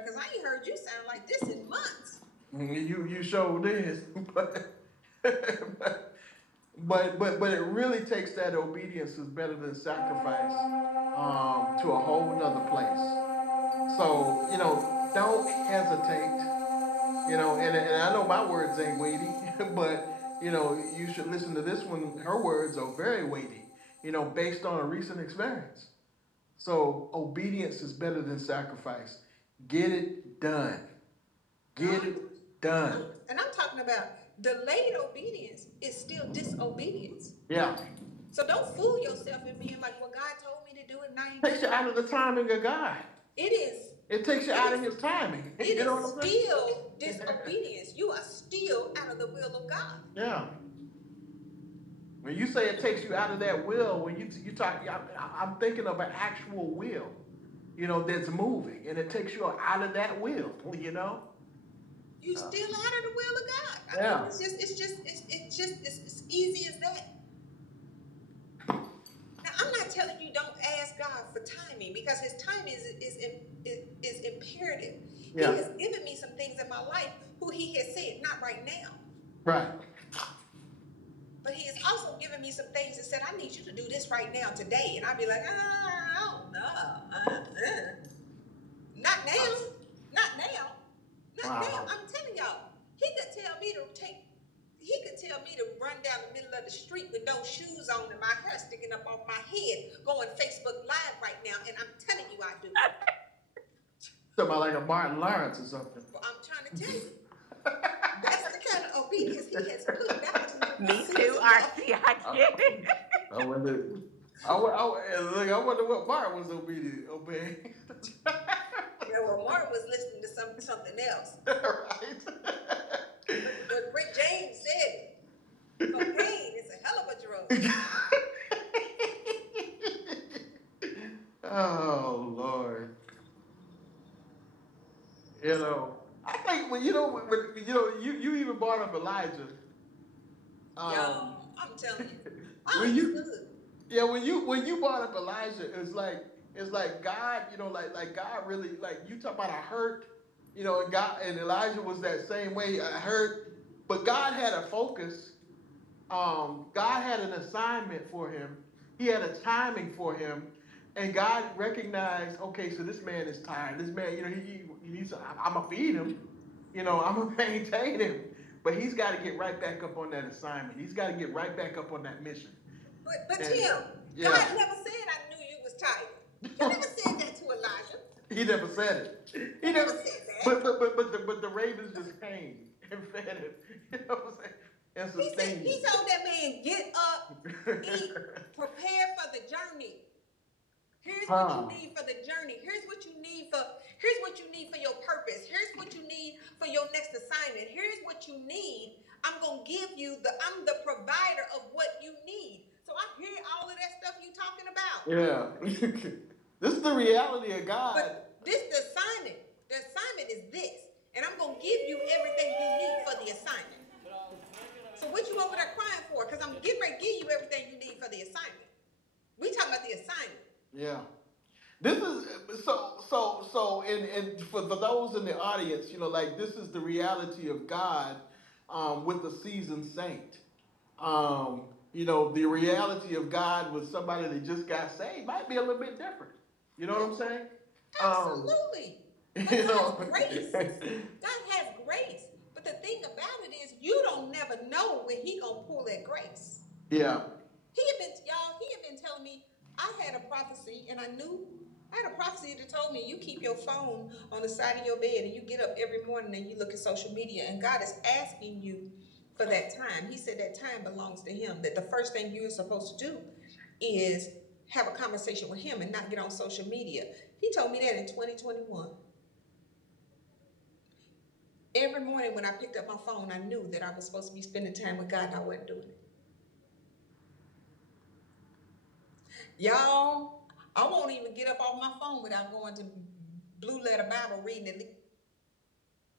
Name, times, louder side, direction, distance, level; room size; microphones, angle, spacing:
voice 1, 0.0-1.9 31.8-32.1 32.9-34.1 34.4-37.1 38.3-41.6 43.4-43.8 44.5-44.7 45.6-45.9 46.2-52.5 52.8-54.7 55.2-55.5 56.4-56.8 57.0-57.9 60.6-60.7 61.0-68.7 69.2-79.5 80.1-80.2 80.5-90.8 91.3-92.6 93.0-94.1 94.8-102.7 104.0-104.1 106.2-107.2 108.2-108.4 108.6-110.8 111.1-111.7 114.3-114.5 117.8-118.1 119.1-121.5 123.4-125.0 125.9-127.5 133.5-134.3 135.2-135.5 139.8-144.0 146.6-146.7 150.4-150.6 153.8-153.9 155.5-156.1 158.7-159.0 160.7-160.9 163.5-163.6 164.8-165.4 166.4-166.8 172.6-176.2 176.6-178.0 179.6-180.5 185.2-187.2 187.8-188.1 188.6-189.9 191.0-198.9 199.2-202.6 202.9-205.0 207.9-208.0 208.4-209.4 209.7-210.7 211.1-213.8 215.0-218.6 219.4-220.4 236.9-237.1 237.9-238.9 239.5-240.4 241.2-242.2 242.6-246.3 247.7-249.4 249.8-251.4 251.9-258.8 259.4-264.3 264.7-268.9 271.7-275.9 279.3-280.3 280.6-284.8, left 3 dB, 70° left, 0.9 m, -34 dB
voice 2, 2.5-4.6 5.2-5.9 6.2-6.4 6.7-10.6 11.1-13.2 13.9-14.9 15.1-16.5 17.3-23.6 24.0-25.9 26.6-29.2 29.6-30.0 30.4-30.8 31.8-32.1 32.6-33.0 36.1-36.9 37.5-38.3 39.4-39.7 41.4-43.0 44.1-45.5 45.8-46.3 47.1-47.5 50.2-50.5 52.2-57.1 57.8-61.2 62.4-62.5 63.9-64.3 68.7-68.9 75.3-75.5 79.4-79.7 80.0-80.3 89.4-89.5 91.4-91.9 104.4-106.0 106.7-107.0 111.4-111.5 112.2-112.4 113.3-114.0 114.4-117.5 118.0-118.1 118.5-118.8 121.6-122.2 122.4-123.0 123.3-123.7 124.0-124.3 127.5-130.4 130.8-133.2 135.3-139.5 140.8-141.3 142.4-143.1 143.9-146.2 146.5-149.9 150.6-153.3 153.9-155.3 156.1-158.6 159.0-166.1 166.7-168.2 168.6-172.5 173.4-173.6 174.2-174.5 176.4-176.7 178.3-179.1 179.3-180.2 180.4-182.6 182.9-183.8 184.1-184.5 185.0-185.7 187.5-188.0 188.3-188.4 191.3-191.8 205.1-206.1 206.6-208.1 220.7-221.0 221.6-228.2 228.7-230.2 231.0-231.6 231.9-236.1 236.8-237.4 238.0-238.5 239.3-241.1 246.9-247.2 251.5-251.6, equal, 10° left, 0.9 m, -32 dB
sound 1, 10.0-23.7 24.0-24.1, left 2 dB, 45° left, 1.5 m, -32 dB
voice 3, 102.7-103.2 110.8-113.3, right 9 dB, 80° right, 0.3 m, -25 dB
Shout, 211.5-216.6, right 2 dB, 40° right, 0.8 m, -37 dB
11.5 x 6.4 x 3.8 m
head